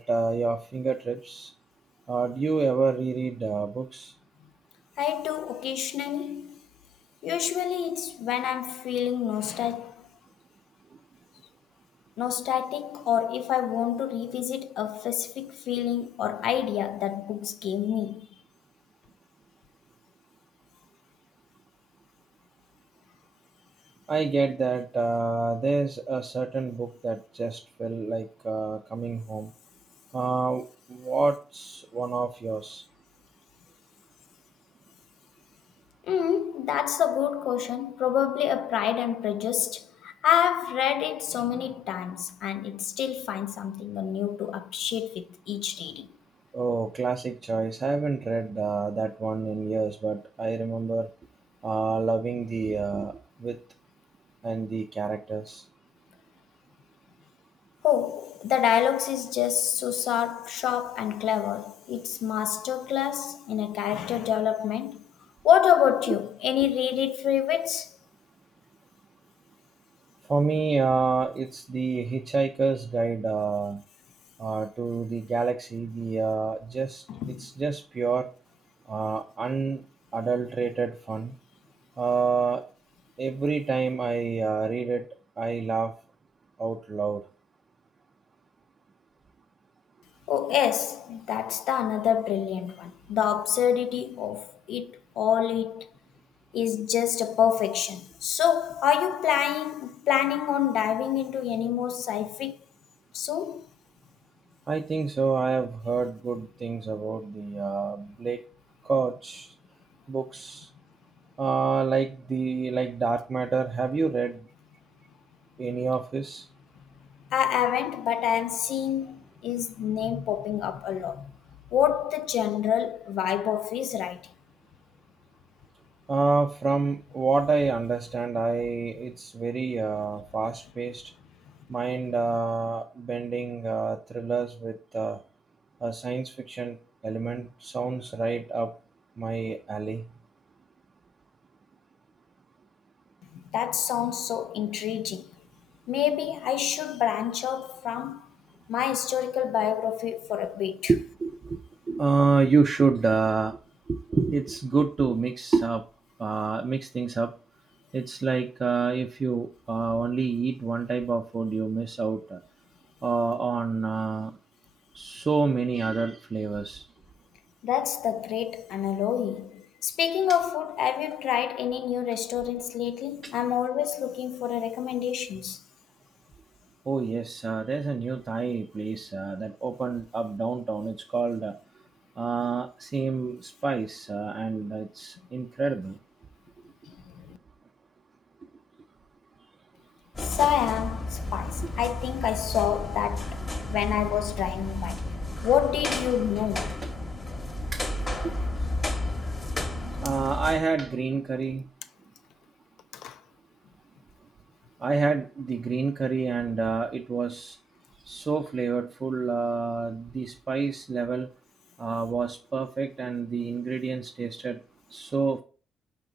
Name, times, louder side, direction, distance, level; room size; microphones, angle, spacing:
voice 1, 0.0-1.5 2.1-4.1 24.1-29.5 30.1-32.8 46.5-51.1 51.6-53.6 54.4-55.6 70.3-73.8 74.4-77.0 77.4-78.3 78.9-79.8 80.1-81.3 82.0-82.6 83.2-85.1 85.4-85.9 86.6-87.2 104.7-108.4 108.8-109.5 110.1-110.7 111.4-114.4 115.6-116.5 126.1-131.1 131.7-135.2 135.8-136.8 137.0-138.7 139.2-140.0 150.9-153.6 153.9-155.8 156.2-157.3 157.9-162.4 163.0-164.3 164.9-166.8 173.2-173.3 176.9-181.5 182.2-185.9 191.6-191.8 196.8-196.9 197.7-197.9 198.2-198.4 200.0-201.7 204.8-207.6 208.1-211.3 211.8-214.6 214.9-215.4, right 4 dB, 35° right, 0.5 m, -28 dB
voice 2, 5.0-6.6 7.2-10.0 12.2-18.3 36.1-46.1 57.8-65.1 65.4-67.9 77.1-77.5 90.3-95.9 96.5-102.6 103.1-103.7 117.3-121.3 121.7-124.3 143.3-145.3 145.9-148.3 148.7-150.9 167.6-175.6 186.9-187.4 190.2-193.4 193.7-195.1 195.4-196.7 202.9-203.2, left 10 dB, 80° left, 0.4 m, -27 dB
sound 1, 190.1-200.6, left 2 dB, 25° left, 0.9 m, -32 dB
4.9 x 2.9 x 3.7 m
cardioid pair, 90°, 0 cm